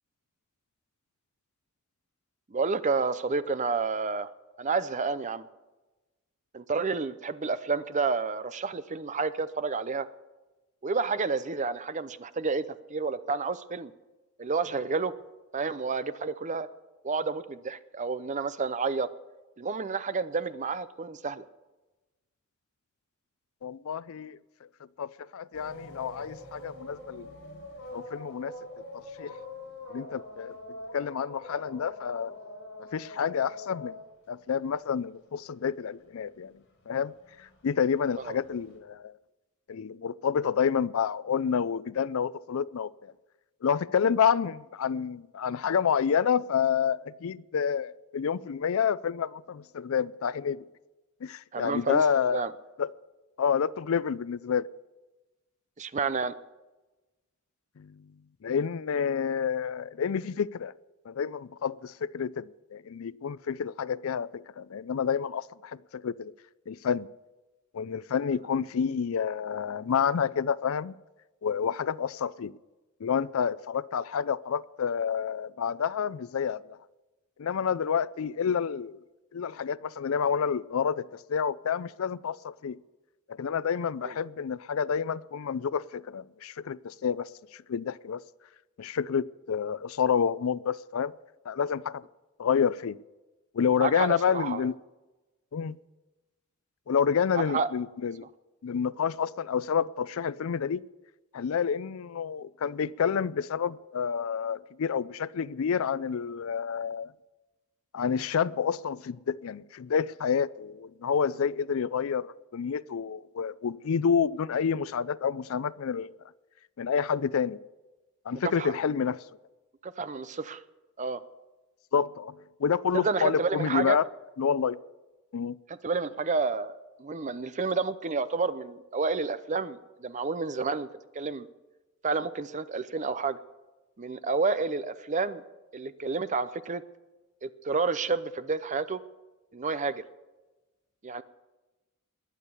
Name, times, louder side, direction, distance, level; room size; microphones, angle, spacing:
voice 1, 2.5-4.3 4.6-5.4 6.5-10.1 10.8-12.6 12.9-13.9 14.4-15.1 15.5-16.7 17.0-19.1 19.6-21.4 38.2-38.4 51.5-52.0 52.3-52.5 55.8-56.3 84.0-84.1 93.8-94.6 97.3-97.7 118.3-118.7 119.8-120.6 121.0-121.2 122.9-124.0 125.7-126.7 127.0-130.9 131.1-131.5 132.0-133.4 134.0-135.4 135.7-136.8 137.4-139.0 139.5-140.0 141.0-141.2, right 4 dB, 35° right, 0.6 m, -30 dB
voice 2, 23.6-24.4 25.0-27.3 27.9-28.5 28.9-29.3 29.9-30.6 30.9-32.3 32.8-34.0 34.3-36.5 36.9-37.1 37.6-39.1 39.7-43.1 43.6-50.6 51.2-52.5 52.8-52.9 53.4-54.7 57.8-58.0 58.4-60.7 61.1-66.3 66.7-67.1 67.7-71.0 71.4-72.6 73.0-76.6 77.4-79.0 79.3-82.8 83.3-88.2 88.8-91.1 91.5-92.0 92.4-93.0 93.5-94.7 95.5-95.8 96.9-98.3 98.6-100.8 101.3-107.1 107.9-116.1 116.8-117.6 118.3-119.2 121.9-122.3 122.6-124.1 124.4-124.8 125.3-125.6, left 7 dB, 70° left, 0.4 m, -29 dB
sound 1, 25.5-35.5 35.8-38.8, left 2 dB, 55° left, 4.8 m, -45 dB
21.0 x 8.3 x 7.0 m
head